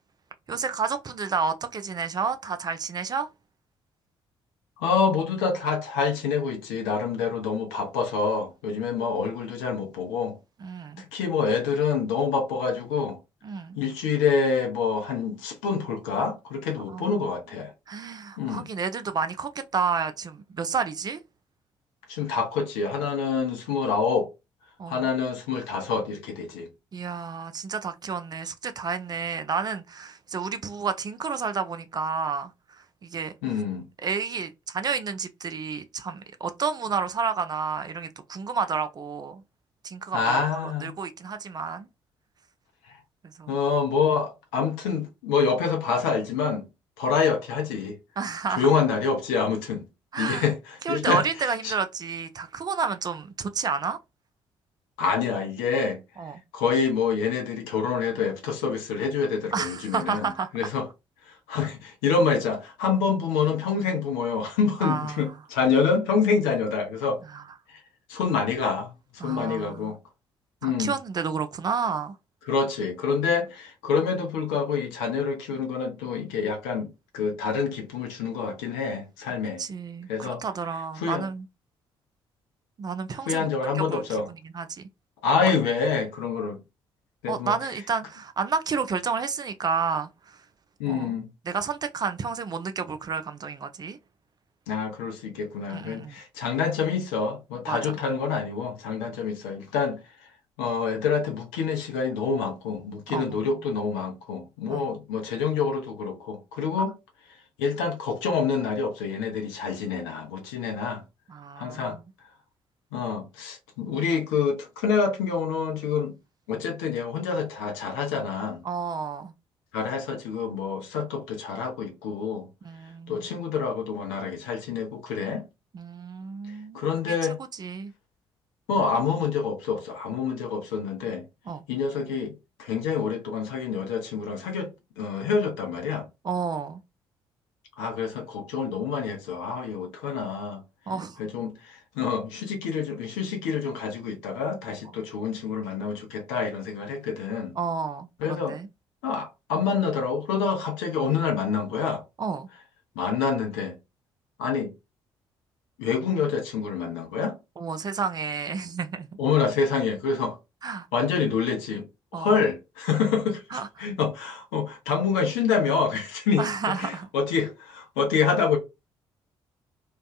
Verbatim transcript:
요새 가족분들 다 어떻게 지내셔? 다 잘 지내셔? 아, 모두 다 다 잘 지내고 있지. 나름대로 너무 바빠서 요즘에 뭐 얼굴도 잘 못 보고 응, 특히 뭐 애들은 너무 바빠가지고 응. 일주일에 뭐 한 십 분 볼까? 그렇게도 못 보는 것 어, 같아. 음. 하긴 애들도 많이 컸겠다. 야, 지금 몇 살이지? 지금 다 컸지. 하나는 스물아홉, 어. 하나는 스물다섯 이렇게 되지. 이야, 진짜 다 키웠네. 숙제 다 했네. 나는 이제 우리 부부가 딩크로 살다 보니까 이게 음. 애기, 자녀 있는 집들이 참 어떤 문화로 살아가나 이런 게 또 궁금하더라고. 딩크가 뭐 앞으로 아, 늘고 있긴 하지만. 그래서, 어, 뭐 아무튼 뭐 옆에서 봐서 알지만 버라이어티 하지. 조용한 날이 없지. 아무튼 이게 키울 때 일단 어릴 때가 힘들었지. 다 크고 나면 좀 좋지 않아? 아니야, 이게 어. 거의 뭐 얘네들이 결혼을 해도 애프터 서비스를 해줘야 되더라고, 요즘에는. 그래서 이런 말 있잖아. 한 번 부모는 평생 부모요. 한 번 아, 자녀는 평생 자녀다. 그래서 손 많이 가. 손 많이 아, 가고. 다 음, 키웠는데도 그렇구나. 그렇지. 그런데 그럼에도 불구하고 이 자녀를 키우는 거는 또 이게 약간 그 다른 기쁨을 주는 것 같긴 해, 삶에. 그치. 그래서 그렇다더라. 후회, 나는, 나는 평생 후회한 못 적은 한 번도 느껴볼 없어. 기분이긴 하지. 어, 아이, 왜 그런 거를. 어, 그래서 뭐, 나는 일단 안 낳기로 결정을 했으니까, 어, 음. 내가 선택한 평생 못 느껴볼 그럴 감정인 거지. 아, 그럴 수 응, 있겠구나. 그 응, 장단점이 있어. 뭐 다 맞아. 좋다는 건 아니고 장단점이 있어. 일단 어, 애들한테 묶이는 시간이 너무 많고 묶이는 어, 노력도 너무 많고 어, 뭐 뭐 재정적으로도 그렇고 아, 그리고 일단 걱정 없는 날이 없어. 얘네들이 잘 지내나 못 지내나 아, 항상 어 우리 그 큰애 같은 경우는 지금 어쨌든 얘가 혼자서 다 잘하잖아. 어, 잘해서 지금 뭐 스타트업도 잘하고 있고 또 음, 친구들하고도 원활하게 잘 지내고 그래. 음, 그게 그런데 최고지. 뭐 아무 문제가 없어 없어 아무 문제가 없었는데 어, 이 녀석이 굉장히 오랫동안 사귄 여자친구랑 사귀었 어, 헤어졌단 말이야. 어, 아 그래서 걱정을 너무 많이 했어. 아 이거 어떡하나. 어, 그래서 좀 어, 휴식기를 좀 휴식기를 좀 가지고 있다가 다시 또 좋은 친구를 만나면 좋겠다 이런 생각을 했거든. 어, 그래서 그런데, 아, 안 만나더라고. 그러다가 갑자기 어느 날 만난 거야. 어, 만났는데 아니 외국 여자친구를 만난 거야? 어머 세상에, 어머나 세상에. 그래서 완전히 놀랬지. 어, 헐. 어, 어, 당분간 쉰다며. 그랬더니 어떻게, 어떻게 하다 보니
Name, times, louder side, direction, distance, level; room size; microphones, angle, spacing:
voice 1, 0.5-3.3 10.6-11.0 13.4-13.8 16.9-17.3 17.9-21.2 24.8-25.1 26.9-33.3 34.0-39.4 39.8-41.9 43.2-43.6 48.2-48.7 50.1-50.5 50.8-54.0 56.2-56.4 59.5-60.5 64.8-65.2 67.3-67.4 69.2-70.0 70.6-72.2 79.6-81.5 82.8-83.5 83.7-84.9 87.3-90.4 90.8-91.2 91.5-94.0 95.7-96.2 97.7-97.8 103.1-103.5 104.7-104.9 111.3-112.0 118.6-119.3 122.6-123.3 125.7-126.8 127.1-127.2 127.5-127.9 131.5-131.6 136.2-136.8 140.9-141.2 147.6-148.7 152.2-152.5 157.6-159.1 160.6-160.9 162.1-162.4 163.5-163.7 166.4-167.1, right 5 dB, 30° right, 0.4 m, -30 dB
voice 2, 4.8-10.4 11.0-13.2 13.8-17.7 18.4-18.7 22.1-24.3 24.9-26.7 33.4-33.9 40.1-40.9 43.5-46.7 47.0-48.0 48.6-49.9 50.2-50.6 50.9-51.2 51.6-51.7 55.0-56.0 56.5-60.9 61.5-67.2 68.1-68.9 69.2-70.0 70.6-70.9 72.5-79.6 80.1-80.4 81.0-81.2 83.3-84.3 85.2-86.6 87.2-87.5 90.8-91.3 94.7-100.0 100.6-106.9 107.6-111.0 111.6-112.0 112.9-116.1 116.5-118.6 119.7-122.5 123.1-125.4 126.7-127.4 128.7-131.3 131.7-132.3 132.6-134.7 135.0-136.1 137.8-140.6 141.2-147.5 148.2-148.6 149.0-152.0 153.0-153.8 154.4-154.7 155.8-157.4 159.2-160.4 160.9-161.9 162.1-166.5 166.8-168.6, left 5 dB, 70° left, 0.7 m, -27 dB
2.5 x 2.3 x 2.2 m
figure-of-eight pair, 40°, 13 cm